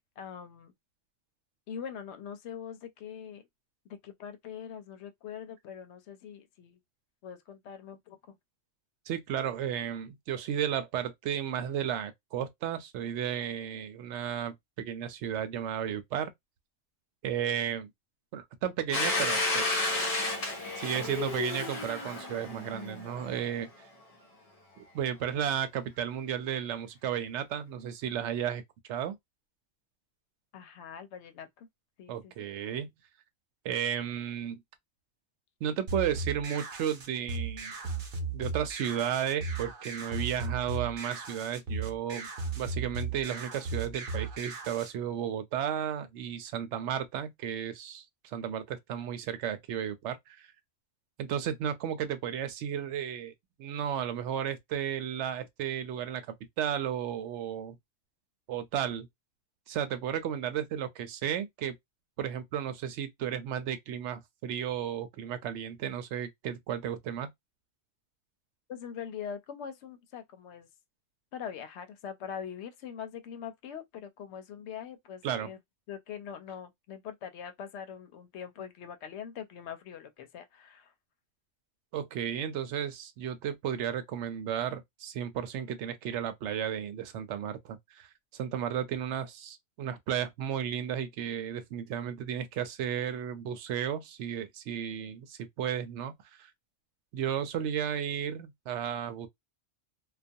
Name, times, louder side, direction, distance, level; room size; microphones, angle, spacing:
voice 1, 0.2-0.7 1.7-3.4 3.8-6.8 7.2-8.4 30.5-31.7 32.0-32.3 68.7-70.7 71.3-75.6 75.9-80.9, left 8 dB, 80° left, 0.9 m, -43 dB
voice 2, 9.1-16.3 17.2-17.9 18.3-19.9 20.8-23.7 24.8-28.6 28.9-29.2 32.1-32.9 33.6-34.6 35.6-37.7 38.3-42.3 42.6-50.5 51.2-53.3 53.6-57.7 58.5-59.1 59.7-61.8 62.2-67.3 75.2-75.5 81.9-88.1 88.3-96.5 97.1-99.3, right 9 dB, 90° right, 0.9 m, -33 dB
Domestic sounds home sounds, 18.9-23.6, left 2 dB, 45° left, 0.5 m, -32 dB
sound 1, 35.9-44.9, right 4 dB, 55° right, 0.8 m, -36 dB
2.3 x 2.2 x 2.6 m
omnidirectional pair, 1.1 m